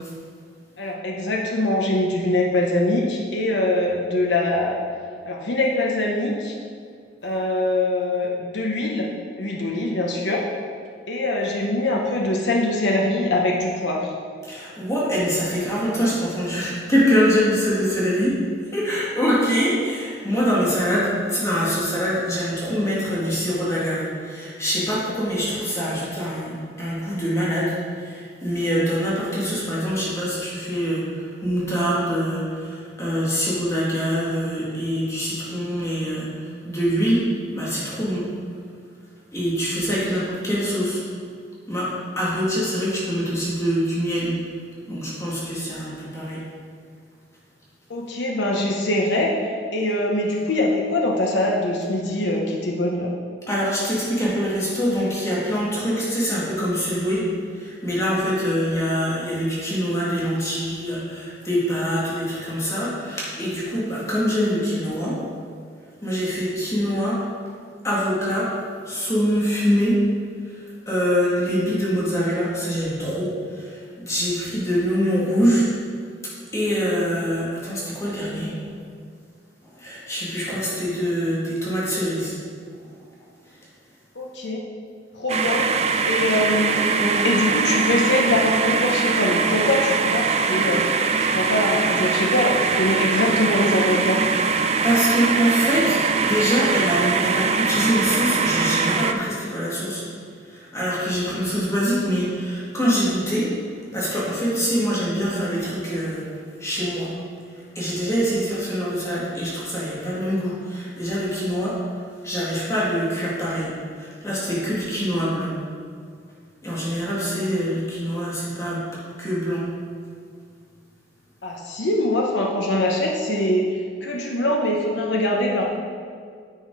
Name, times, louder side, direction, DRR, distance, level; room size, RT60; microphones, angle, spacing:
voice 1, 0.8-4.8 5.2-6.5 7.2-9.1 9.4-10.4 11.1-14.1 39.9-40.0 47.9-49.3 49.7-53.1 84.2-84.6 85.1-85.7 86.1-94.2 121.4-123.7 124.0-125.6, left 1 dB, 80° left, -1 dB, 0.9 m, -23 dB
voice 2, 14.4-18.4 18.7-37.2 37.5-38.3 39.3-41.0 41.7-44.3 44.9-46.4 53.5-57.3 57.5-65.2 66.0-67.2 67.8-68.5 68.9-70.0 70.5-75.7 76.5-78.6 79.7-82.3 94.8-100.0 100.5-103.5 103.9-106.2 106.6-107.1 107.8-111.8 112.2-115.5 116.6-118.8 119.2-119.6, equal, 15° left, -7 dB, 2.0 m, -24 dB
sound 1, 85.3-99.1, right 5 dB, 35° right, 0.4 m, -22 dB
10.0 x 5.8 x 4.7 m, 2.1 s
head